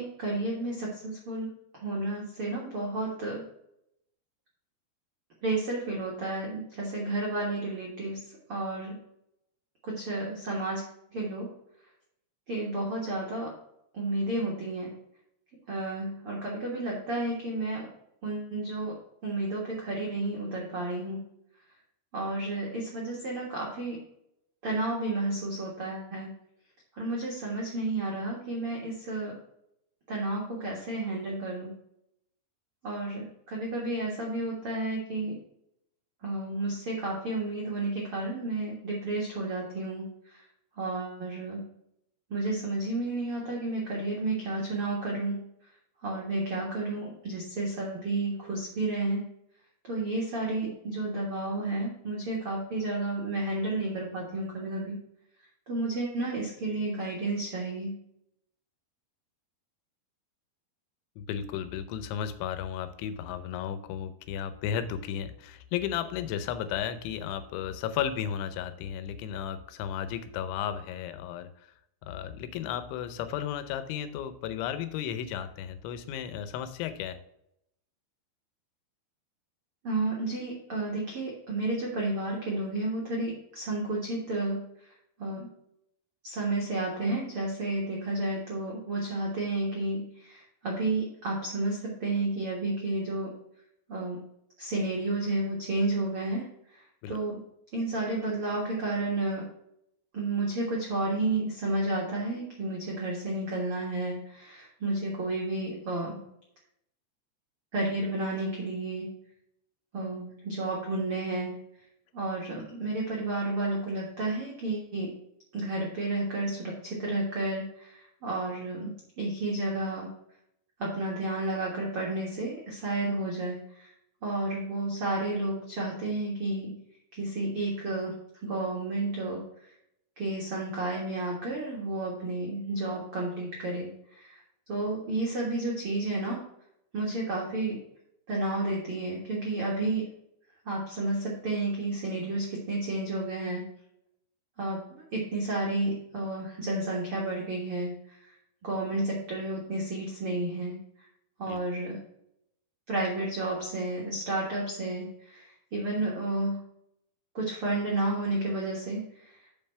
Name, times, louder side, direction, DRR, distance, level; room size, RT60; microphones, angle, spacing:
voice 1, 0.0-1.5 1.7-3.5 5.4-9.0 9.8-11.5 12.5-13.5 13.9-14.9 15.7-17.9 18.2-18.9 19.2-21.2 22.1-24.0 24.6-26.3 26.9-29.4 30.1-31.8 32.8-35.4 36.2-40.4 40.8-41.7 42.3-45.5 46.0-49.3 49.8-55.0 55.7-58.0 79.8-84.7 85.2-85.5 86.2-93.3 93.9-94.2 94.6-96.8 97.1-97.4 97.7-99.5 100.1-106.2 107.7-109.1 109.9-111.6 112.1-115.1 115.5-120.1 120.8-123.9 124.2-126.8 127.1-128.1 128.4-129.7 130.2-134.4 134.7-136.4 136.9-137.8 138.3-140.1 140.6-143.7 144.6-148.2 148.6-150.8 151.4-152.0 152.9-156.6 157.3-159.4, right 2 dB, 75° right, -3 dB, 1.2 m, -31 dB
voice 2, 61.2-71.5 72.0-77.2 97.0-97.2 151.5-151.6, left 9 dB, 90° left, 11 dB, 3.1 m, -34 dB
7.1 x 5.5 x 5.7 m, 0.78 s
omnidirectional pair, 5.2 m